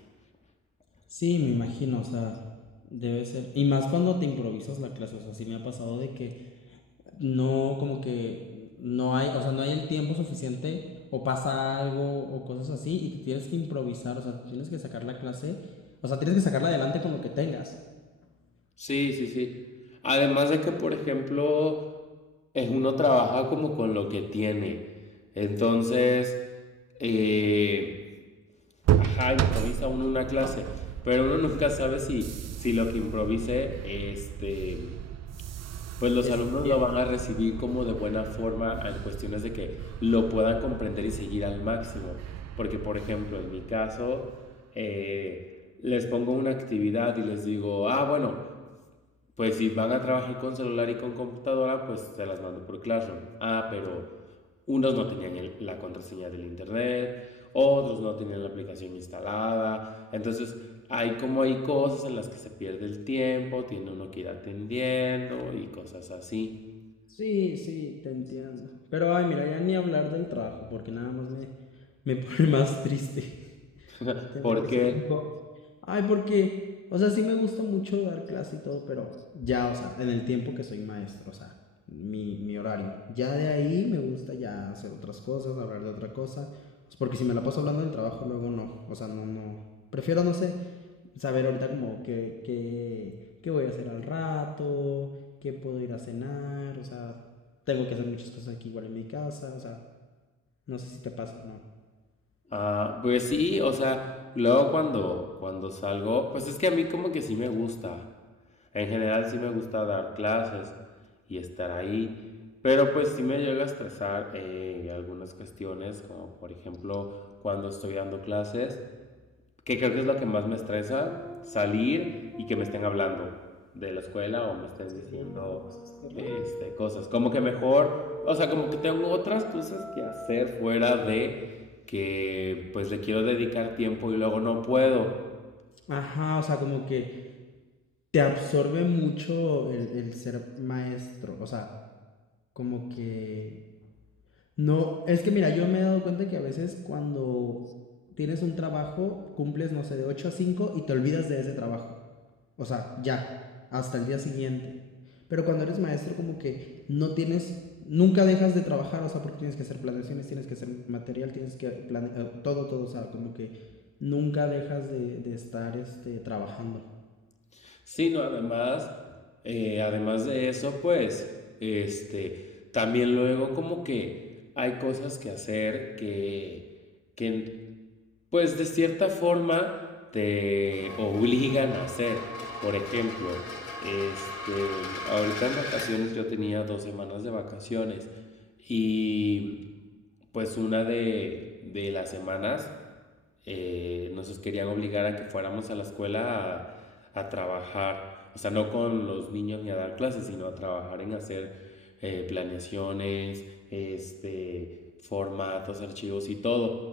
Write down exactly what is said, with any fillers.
Sí, me imagino, o sea, debe ser. Y más cuando te improvisas la clase, o sea, sí me ha pasado de que no, como que no hay, o sea, no hay el tiempo suficiente o pasa algo o cosas así y te tienes que improvisar, o sea, tienes que sacar la clase, o sea, tienes que sacarla adelante con lo que tengas. Sí, sí, sí. Además de que, por ejemplo, es uno trabaja como con lo que tiene. Entonces, eh, ajá, improvisa uno una clase, pero uno nunca sabe si, si lo que improvise, este, pues los Es alumnos lo van a recibir como de buena forma en cuestiones de que lo puedan comprender y seguir al máximo. Porque, por ejemplo, en mi caso, eh, les pongo una actividad y les digo, ah, bueno, pues si van a trabajar con celular y con computadora, pues se las mando por Classroom. Ah, pero unos no tenían el- la contraseña del internet, otros no tenían la aplicación instalada. Entonces, hay como hay cosas en las que se pierde el tiempo, tiene uno que ir atendiendo y cosas así. Sí, sí, te entiendo. Pero, ay, mira, ya ni hablar del trabajo, porque nada más me, me pone más triste. Tener ese Porque, tipo. Ay, porque, o sea, sí me gusta mucho dar clase y todo, pero ya, o sea, en el tiempo que soy maestro, o sea, mi, mi horario. Ya de ahí me gusta ya hacer otras cosas, hablar de otra cosa. Pues porque si me la paso hablando del trabajo, luego no. O sea, no, no. Prefiero, no sé, saber ahorita como qué, qué, qué voy a hacer al rato, qué puedo ir a cenar, o sea, tengo que hacer muchas cosas aquí igual en mi casa, o sea, no sé si te pasa, ¿no? ah, pues sí, o sea, luego cuando, cuando salgo, pues es que a mí como que sí me gusta. En general sí me gusta dar clases y estar ahí, pero pues sí me llega a estresar en algunas cuestiones, como por ejemplo cuando estoy dando clases, que creo que es lo que más me estresa, salir y que me estén hablando de la escuela o me estén diciendo este, cosas, como que mejor, o sea, como que tengo otras cosas que hacer fuera de que pues le quiero dedicar tiempo y luego no puedo. Ajá, o sea, como que te absorbe mucho el, el ser maestro, o sea, como que no, es que mira, yo me he dado cuenta que a veces cuando tienes un trabajo, cumples, no sé, de ocho a cinco y te olvidas de ese trabajo, o sea, ya, hasta el día siguiente. Pero cuando eres maestro, como que no tienes, nunca dejas de trabajar, o sea, porque tienes que hacer planeaciones, tienes que hacer material, tienes que planear, todo, todo, o sea, como que nunca dejas de, de estar este, trabajando. Sí, no, además, eh, además de eso, pues, este, también luego como que hay cosas que hacer que, que, pues, de cierta forma te obligan a hacer. Por ejemplo, este, ahorita en vacaciones yo tenía dos semanas de vacaciones y pues una de, de las semanas eh, nos querían obligar a que fuéramos a la escuela a, a trabajar, o sea, no con los niños ni a dar clases, sino a trabajar en hacer eh, planeaciones, este, formatos, archivos y todo.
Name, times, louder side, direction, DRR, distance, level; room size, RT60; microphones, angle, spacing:
voice 1, 1.1-2.4 2.9-6.3 6.7-6.8 7.1-10.8 11.1-15.6 16.0-17.7 36.2-36.3 36.6-36.8 38.7-38.8 67.1-71.5 72.1-73.3 73.8-74.0 74.3-74.5 74.9-75.2 75.8-76.5 76.9-81.5 81.9-86.5 87.0-89.6 89.9-90.6 91.1-93.1 93.4-95.1 95.4-97.1 97.7-99.8 100.7-101.6 125.0-125.6 126.0-126.5 135.9-137.2 138.1-141.7 142.6-143.6 144.6-147.7 148.2-151.8 152.6-153.2 153.7-154.7 155.3-157.5 157.8-163.5 164.0-166.8, left 5 dB, 45° left, 5 dB, 1.3 m, -29 dB
voice 2, 18.8-19.5 20.0-21.8 22.5-24.8 25.4-26.3 27.0-27.9 29.0-30.7 31.0-32.3 32.6-34.9 36.0-39.7 40.0-42.2 42.6-44.2 44.8-45.4 45.8-48.4 49.4-54.0 54.7-57.1 57.5-59.8 60.1-60.5 60.9-62.3 62.6-66.5 73.9-75.0 102.5-104.1 104.4-108.0 108.7-110.7 111.3-112.1 112.6-117.1 117.4-118.8 119.7-121.1 121.5-122.1 122.4-123.3 123.7-125.6 126.2-128.0 128.2-131.4 131.9-135.1 167.6-168.9 169.4-171.2 171.6-172.4 172.7-174.1 174.6-176.6 177.2-177.4 178.3-179.7 180.1-182.2 182.6-183.4 183.8-188.0 188.7-189.6 190.3-192.7 193.5-196.6 197.1-198.0 198.4-201.5 202.0-203.4 203.7-204.7 205.1-206.7, left 3 dB, 20° left, 4 dB, 1.8 m, -28 dB
sound 1, 28.8-44.6, right 9 dB, 60° right, 0.8 m, -33 dB
sound 2, 121.1-123.4 125.2-130.4, equal, ahead, 0.6 m, -40 dB
sound 3, 180.6-185.9, left 2 dB, 75° left, 4.1 m, -38 dB
12.0 x 12.0 x 7.5 m, 1.3 s
cardioid pair, 90°, 30 cm